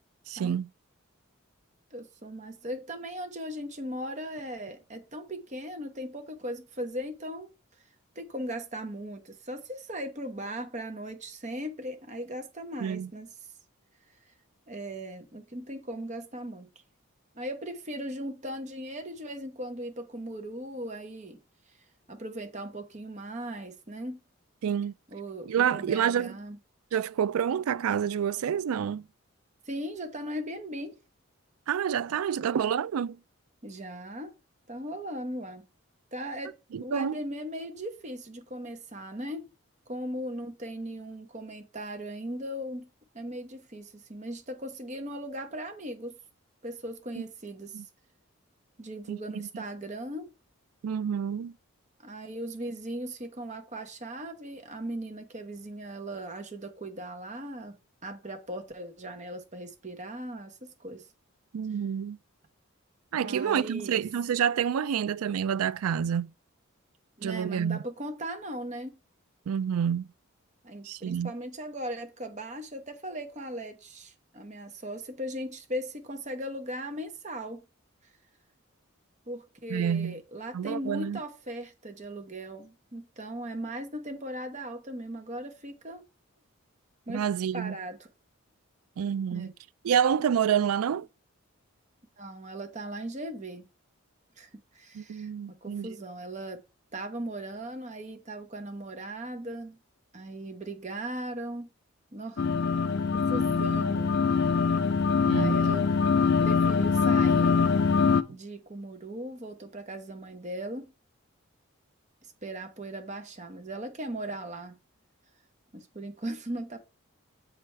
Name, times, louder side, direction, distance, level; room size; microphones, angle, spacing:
voice 1, 0.3-0.7 12.8-13.1 24.6-24.9 25.5-26.3 26.9-29.0 31.7-33.2 36.7-37.2 47.7-47.8 49.1-49.5 50.8-51.5 61.5-62.2 63.1-66.3 67.2-67.8 69.5-70.1 70.8-71.3 79.7-80.2 80.5-81.2 87.1-87.8 89.0-89.5 89.8-91.1 94.9-95.9 105.3-105.6, right 8 dB, 85° right, 0.3 m, -28 dB
voice 2, 1.9-7.5 8.1-13.3 14.7-16.7 17.3-21.4 22.1-24.2 25.1-26.6 29.7-30.9 33.6-34.3 34.7-35.6 36.1-39.5 39.9-42.9 43.1-46.1 46.6-47.8 48.8-50.3 52.0-61.1 63.1-64.0 67.2-69.0 70.6-77.6 79.3-86.0 87.1-87.3 87.5-88.1 89.3-89.5 92.2-93.6 94.4-94.5 94.7-96.6 96.9-99.8 100.1-101.7 102.1-102.4 102.9-103.0 103.3-104.1 105.3-105.9 106.4-107.6 108.3-110.9 112.2-114.7 115.7-116.8, right 1 dB, 35° right, 1.0 m, -38 dB
sound 1, 102.4-108.2, left 5 dB, 50° left, 0.4 m, -23 dB
7.7 x 4.6 x 3.3 m
head